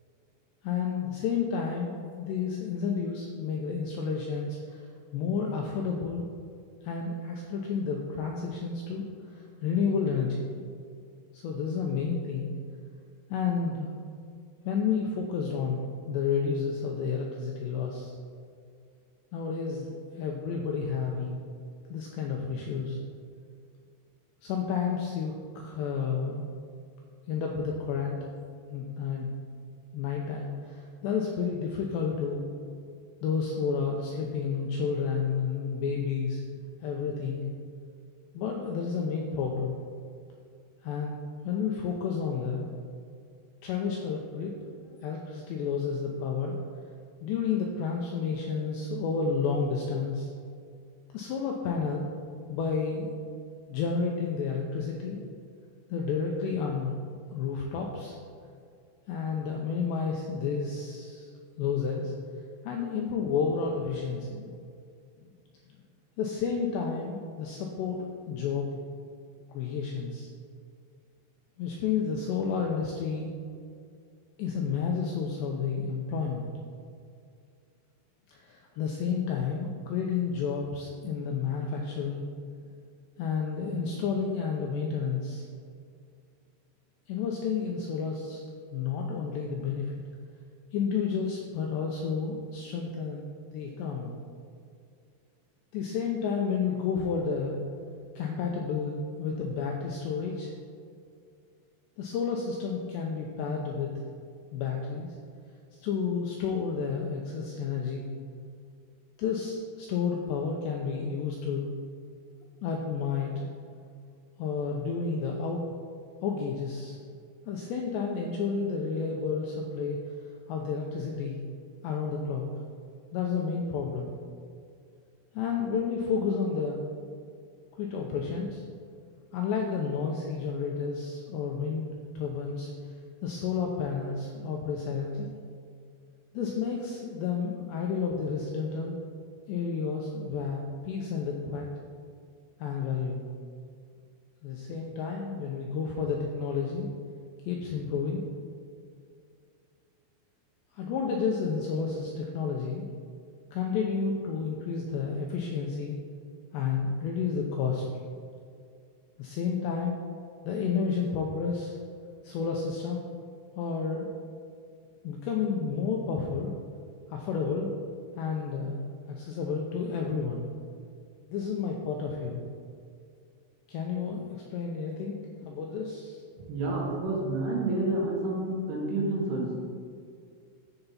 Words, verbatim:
And same time, these incentives make the installations more affordable and accelerating the transitions to renewable energy. So this is the main thing. And when we focused on the reduces of the electricity loss, nowadays everybody having this kind of issues. Sometimes you uh, end up with a current at night time. That is very difficult to those who are sleeping, children, and babies, everything. But there is a main problem. And when we focus on the traditional grid, electricity loses the power during the transformations over long distance. The solar panel, by generating the electricity the directly on rooftops and minimize these losses and improve overall efficiency. At the same time, the support job creations, which means the solar industry is a major source of the employment. At the same time, creating jobs in the manufacturing and installing and maintenance. Investing in solars not only the benefit individuals but also strengthen the economy. At the same time, when we go for the compatible with the battery storage, the solar system can be paired with batteries to store the excess energy. This stored power can be used to at night or during the out- outages. At the same time, ensuring the reliable supply of the electricity around the clock. That's the main problem. And when we focus on the quit operations, unlike the noisy generators or wind turbines, the solar panels operate silently. This makes them ideal of the residential areas where peace and the quiet and value. At the same time, when we go for the technology, keeps improving. Advantages in solar system technology continue to increase the efficiency and reduce the cost. At the same time, the innovation progress solar system are becoming more powerful, affordable, and uh, accessible to everyone. This is my point of view. Can you explain anything about this? Yeah, because man, there are some conclusions also.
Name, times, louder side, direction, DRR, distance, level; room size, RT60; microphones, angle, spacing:
voice 1, 0.6-4.9 5.1-6.3 6.8-10.4 11.3-12.6 13.3-13.9 14.6-15.8 16.1-18.1 19.3-21.4 21.9-23.0 24.4-26.5 27.3-28.3 28.7-29.3 29.9-32.5 33.2-36.4 36.8-37.5 38.3-39.8 40.8-41.2 41.4-42.7 43.6-46.6 47.2-50.3 51.1-52.1 52.5-53.1 53.7-55.2 55.9-56.9 57.3-58.2 59.1-61.3 61.6-62.1 62.6-64.6 66.2-68.7 69.5-70.3 71.6-73.4 74.4-76.5 78.3-82.3 83.2-85.5 87.1-88.4 88.7-90.0 90.7-94.2 95.7-97.6 98.2-100.5 102.0-103.9 104.5-105.2 105.8-108.0 109.2-111.7 112.6-113.5 114.4-115.7 116.2-117.0 117.5-120.0 120.5-121.4 121.8-122.5 123.1-124.1 125.3-126.8 127.8-128.6 129.3-131.9 132.2-132.7 133.2-135.3 136.3-139.0 139.5-141.7 142.6-143.2 144.4-146.9 147.5-148.2 150.7-152.9 153.5-156.0 156.5-157.9 159.2-160.0 160.4-161.8 162.2-163.1 163.6-164.1 165.0-166.5 167.1-167.7 168.2-170.5 171.3-172.4 173.7-176.2, left 5 dB, 90° left, 0 dB, 2.5 m, -31 dB
voice 2, 176.5-179.6, right 2 dB, 70° right, -2 dB, 4.0 m, -29 dB
11.0 x 7.9 x 4.2 m, 2.3 s
omnidirectional pair, 5.9 m